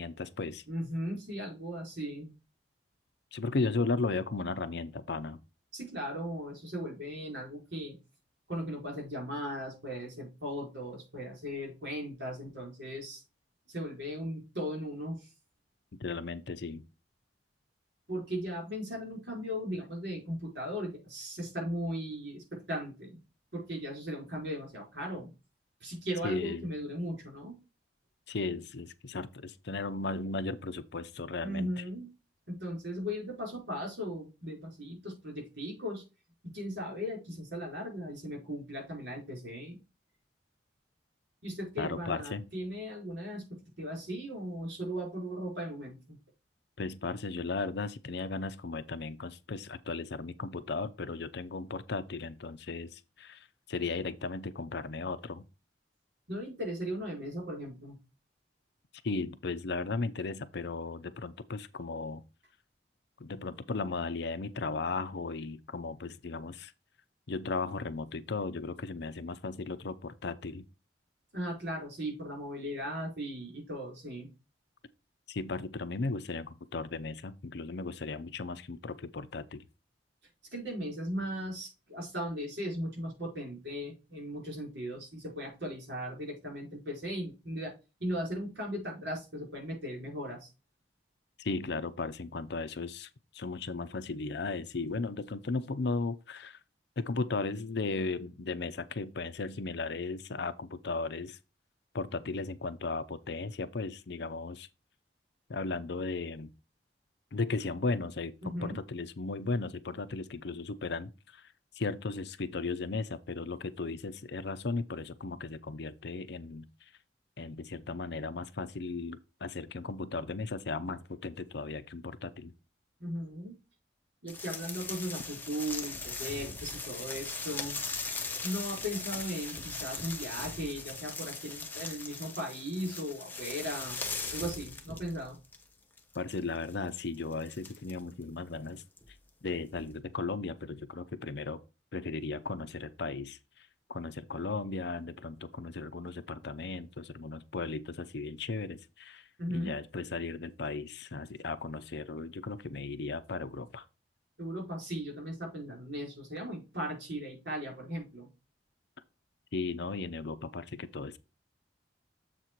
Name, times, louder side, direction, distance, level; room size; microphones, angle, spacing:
voice 1, 0.0-0.6 3.3-5.4 15.9-16.8 26.2-26.7 28.3-31.8 41.8-42.5 46.8-55.5 59.0-62.2 63.2-66.7 67.3-70.6 75.3-79.7 91.4-96.6 97.0-101.4 101.9-104.7 105.5-106.5 107.3-116.7 117.4-122.5 136.1-138.8 139.4-141.6 141.9-153.8 159.5-161.2, left 3 dB, 65° left, 0.6 m, -36 dB
voice 2, 0.7-2.3 5.7-7.9 8.5-13.2 13.7-15.3 18.1-23.2 23.5-25.3 25.8-27.5 31.4-32.1 32.5-36.0 36.4-39.8 41.4-46.2 56.3-58.0 71.3-74.3 80.5-87.7 88.0-90.5 108.4-108.8 123.0-123.5 124.2-127.8 128.4-134.0 134.3-135.4 149.4-149.7 154.4-158.3, equal, 65° right, 4.5 m, -37 dB
sound 1, 124.3-135.6 136.0-138.2 139.0-139.1 139.7-139.9, left 3 dB, 10° left, 1.0 m, -39 dB
7.4 x 4.2 x 4.5 m
head